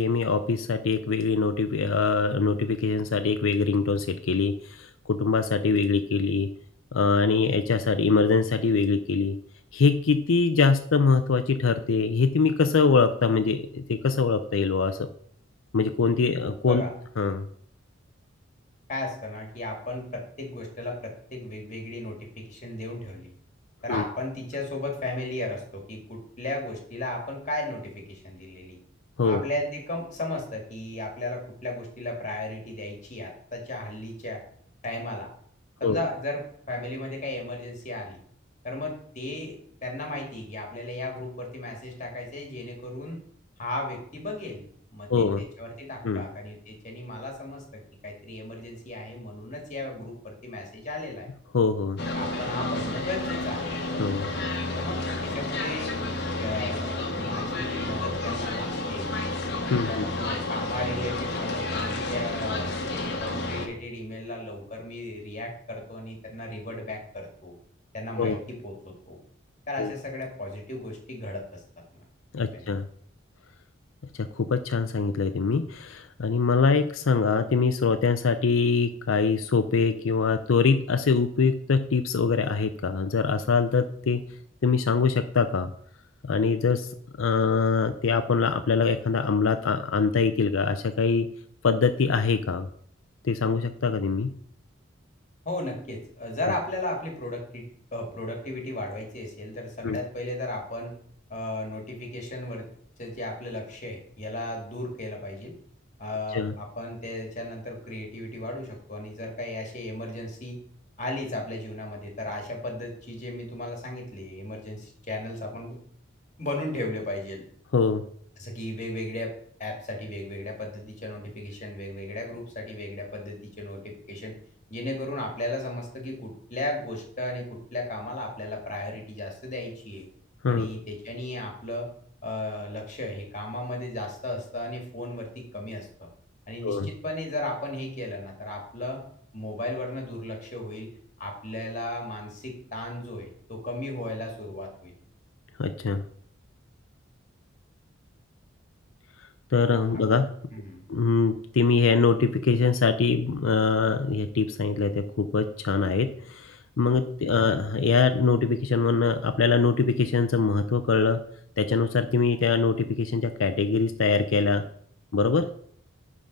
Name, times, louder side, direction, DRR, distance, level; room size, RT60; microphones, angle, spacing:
voice 1, 0.0-6.5 6.9-9.4 9.7-15.1 15.7-16.8 17.2-17.5 23.9-24.0 29.2-29.4 35.8-36.0 45.1-45.4 46.0-46.2 51.5-52.0 54.0-54.3 59.7-60.0 68.2-68.4 69.8-69.9 72.3-72.9 74.2-84.2 84.6-85.7 86.2-86.9 87.2-91.3 91.6-92.7 93.2-94.3 99.8-100.0 106.3-106.5 117.7-118.0 130.4-130.7 136.6-136.9 145.6-146.0 149.5-150.3 150.9-161.2 161.6-164.6 165.1-165.5, left 4 dB, 85° left, 9 dB, 0.5 m, -23 dB
voice 2, 18.9-23.3 23.8-28.8 29.2-34.4 34.8-35.3 35.8-38.2 38.6-43.2 43.6-51.3 52.1-53.6 54.7-56.0 56.4-59.1 59.7-62.8 63.1-67.6 67.9-69.2 69.7-71.6 72.5-72.7 95.5-101.0 101.3-102.7 103.0-105.5 106.0-110.6 111.0-115.8 116.4-117.4 118.4-119.3 119.6-124.4 124.7-130.1 130.5-131.9 132.2-136.1 136.5-139.0 139.3-140.9 141.2-144.9 149.9-150.0 150.5-150.9 157.2-157.4, left 1 dB, 40° left, 3 dB, 2.0 m, -35 dB
sound 1, 52.0-63.7, left 2 dB, 55° left, 1.2 m, -31 dB
10.0 x 3.8 x 5.3 m, 0.62 s
head